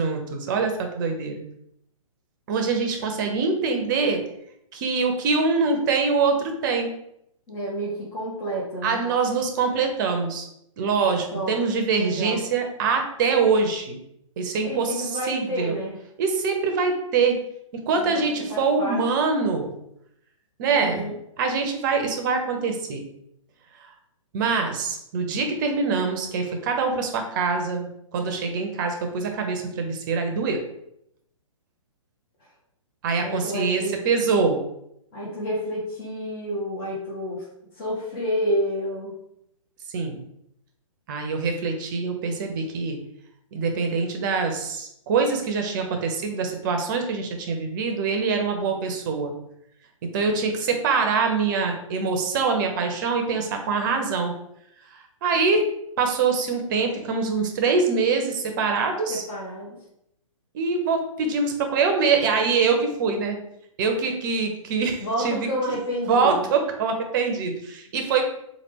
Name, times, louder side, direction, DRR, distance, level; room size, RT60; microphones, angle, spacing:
voice 1, 0.0-1.4 2.5-4.2 4.7-6.9 8.8-10.4 10.8-14.0 14.4-15.8 16.2-17.4 17.9-19.7 20.6-21.1 21.4-23.0 24.3-30.6 33.0-34.6 39.9-40.2 41.1-43.0 43.5-49.4 50.1-54.3 55.2-55.7 56.0-59.2 60.5-63.4 63.8-65.5 66.1-68.2, right 4 dB, 35° right, 4 dB, 0.6 m, -24 dB
voice 2, 7.5-9.0 11.3-11.6 11.9-12.5 14.6-16.0 17.8-19.0 20.6-21.2 33.2-34.0 35.1-37.4 37.7-39.1 59.1-59.8 65.0-66.5, equal, 40° left, -6 dB, 1.0 m, -30 dB
3.3 x 2.5 x 2.9 m, 0.77 s
figure-of-eight pair, 125°, 18 cm